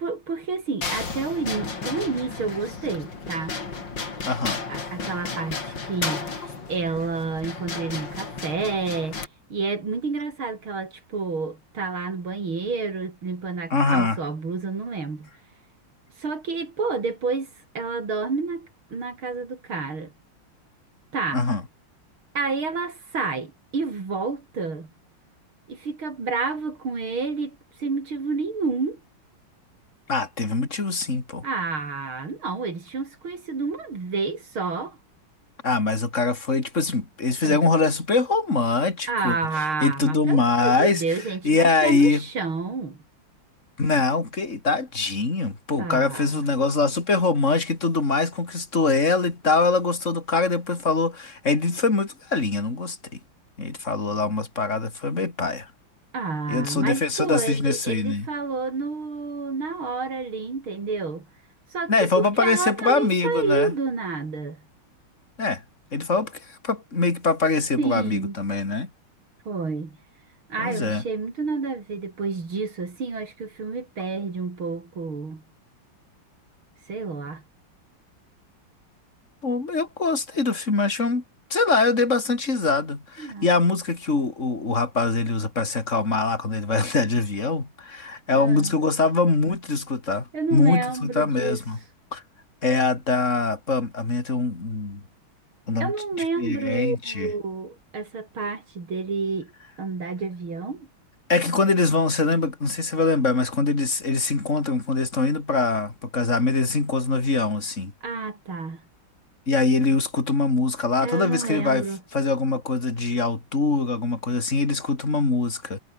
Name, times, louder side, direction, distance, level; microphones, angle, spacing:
voice 1, 0.0-3.6 4.7-9.2 9.5-15.3 16.2-17.5 17.7-20.1 21.1-21.4 22.3-24.9 25.7-29.0 31.4-35.0 37.4-37.6 39.1-43.0 45.8-46.4 56.1-61.3 61.7-64.6 67.8-68.4 69.4-70.0 70.5-75.4 76.9-77.4 83.2-83.5 88.3-88.7 90.3-91.6 95.8-99.5 99.8-100.9 108.0-108.8 111.0-112.0, right 4 dB, 80° right, 4.9 m, -29 dB
sound 1, 0.8-9.3, left 4 dB, 60° left, 4.1 m, -33 dB
voice 2, 4.2-4.6 13.7-14.2 21.3-21.6 30.1-31.4 35.6-39.4 39.8-41.0 41.4-42.3 43.8-53.2 53.6-55.7 56.5-58.3 61.9-63.7 65.4-65.6 65.9-68.9 70.6-71.0 79.4-81.2 81.5-91.8 92.1-92.2 92.6-95.0 95.7-95.9 96.4-97.3 101.3-107.9 109.5-111.8 112.1-115.8, left 3 dB, 35° left, 3.8 m, -23 dB
omnidirectional pair, 2.3 m